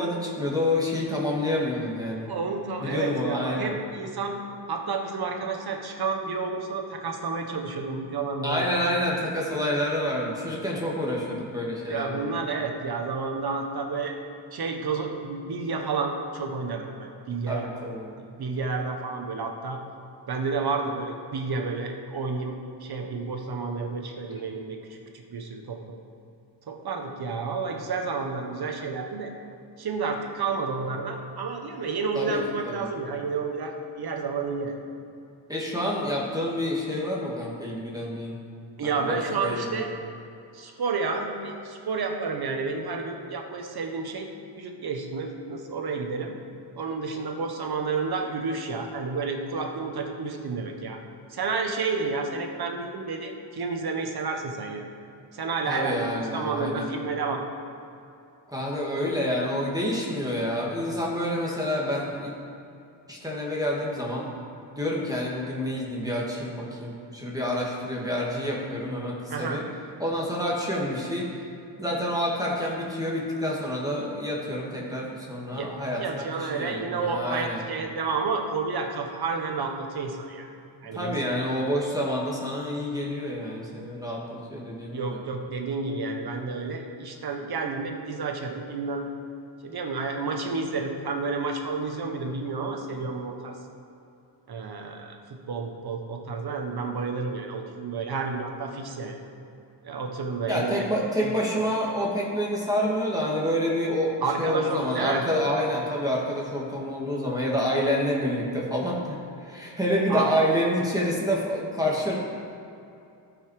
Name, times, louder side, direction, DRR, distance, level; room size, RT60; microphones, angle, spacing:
voice 1, 0.0-2.3 2.8-3.7 8.4-12.4 17.5-18.1 32.1-32.9 35.5-38.4 38.8-39.8 55.7-56.9 58.5-62.3 63.1-64.3 64.8-69.6 70.0-71.3 71.8-77.6 80.9-85.2 100.5-112.2, equal, 10° right, -4 dB, 1.9 m, -28 dB
voice 2, 2.2-4.4 4.7-8.7 11.9-14.1 14.5-17.9 18.4-19.8 20.3-22.5 22.8-26.0 26.7-29.3 29.8-34.8 38.8-40.0 40.5-44.3 44.5-46.4 46.8-51.0 51.3-54.8 55.3-57.4 69.3-69.6 75.5-75.7 76.0-80.5 80.8-81.5 84.9-89.1 89.6-93.6 94.5-99.2 99.8-100.9 101.2-101.3 104.2-105.2 110.1-110.3, right 4 dB, 55° right, 3 dB, 1.3 m, -30 dB
13.0 x 5.6 x 4.8 m, 2.6 s
cardioid pair, 85°, 45 cm